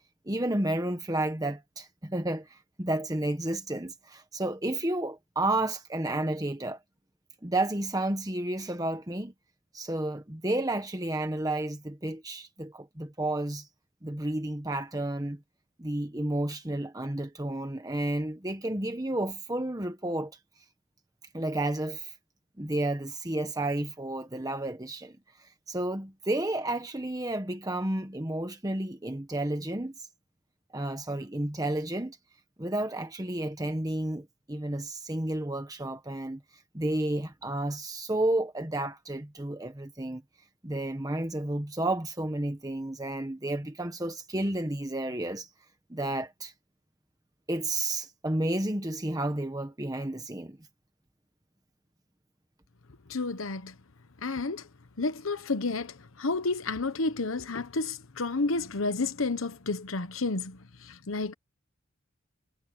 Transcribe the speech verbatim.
even a maroon flag that that's in existence. So if you ask an annotator, does he sound serious about me? So they'll actually analyze the pitch, the co- the pause, the breathing pattern, the emotional undertone, and they can give you a full report, like as if they are the C S I for the Love Edition. So they actually have become emotionally intelligent, uh, sorry, intelligent without actually attending even a single workshop. And they are so adapted to everything. Their minds have absorbed so many things and they have become so skilled in these areas that it's amazing to see how they work behind the scene. True that. And let's not forget how these annotators have the strongest resistance of distractions. Like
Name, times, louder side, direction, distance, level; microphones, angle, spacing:
voice 1, 0.3-6.8 7.4-9.3 9.7-13.7 14.0-15.4 15.8-20.3 21.3-22.1 22.6-30.1 30.7-32.2 32.6-40.2 40.6-45.5 45.9-46.5 47.5-50.6, right 1 dB, 15° right, 1.2 m, -31 dB
voice 2, 53.1-53.7 54.2-54.6 55.0-61.3, left 3 dB, 80° left, 1.0 m, -31 dB
head